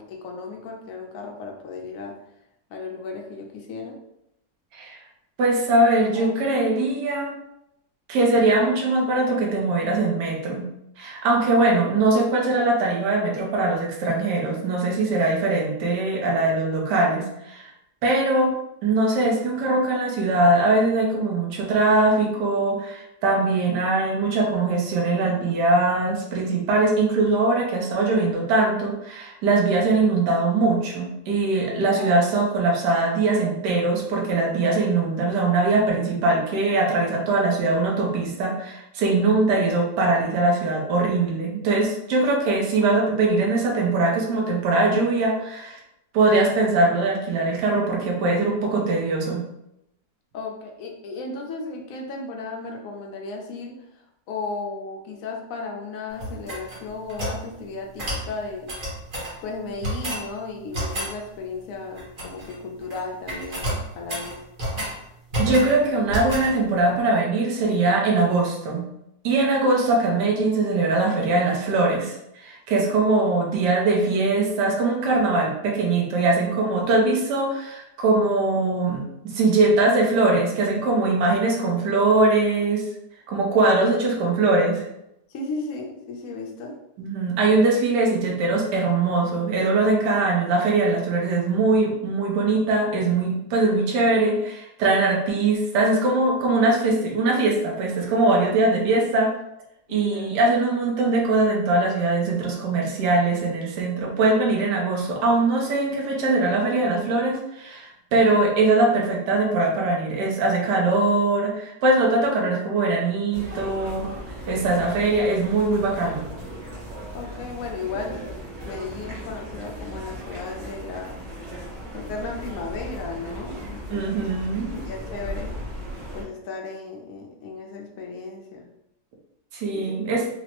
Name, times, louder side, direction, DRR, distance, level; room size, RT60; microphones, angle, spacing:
voice 1, 0.0-2.1 2.7-4.0 6.2-6.3 32.0-32.2 50.3-53.8 54.3-58.7 59.4-63.7 63.9-64.4 72.8-72.9 85.3-86.8 99.9-100.3 117.1-121.2 121.9-124.3 124.7-125.5 126.1-128.7 129.7-130.2, left 3 dB, 65° left, 1 dB, 0.9 m, -35 dB
voice 2, 5.4-7.3 8.1-10.7 11.0-17.7 18.0-18.5 18.8-45.8 46.1-49.5 65.4-68.9 69.2-82.9 83.3-84.8 87.0-99.4 99.9-114.1 114.5-116.2 123.9-124.8 129.5-130.2, right 2 dB, 80° right, -1 dB, 1.3 m, -21 dB
sound 1, 56.2-57.4 58.0-58.3 58.7-59.3 59.8-60.3 60.7-61.1 61.9-62.5 62.8-63.0 63.3-65.0 65.3-65.8 66.1-66.5, equal, 40° right, 0.9 m, -29 dB
sound 2, 113.3-126.2, equal, 60° right, 1.5 m, -37 dB
3.9 x 2.1 x 2.9 m, 0.82 s
omnidirectional pair, 1.8 m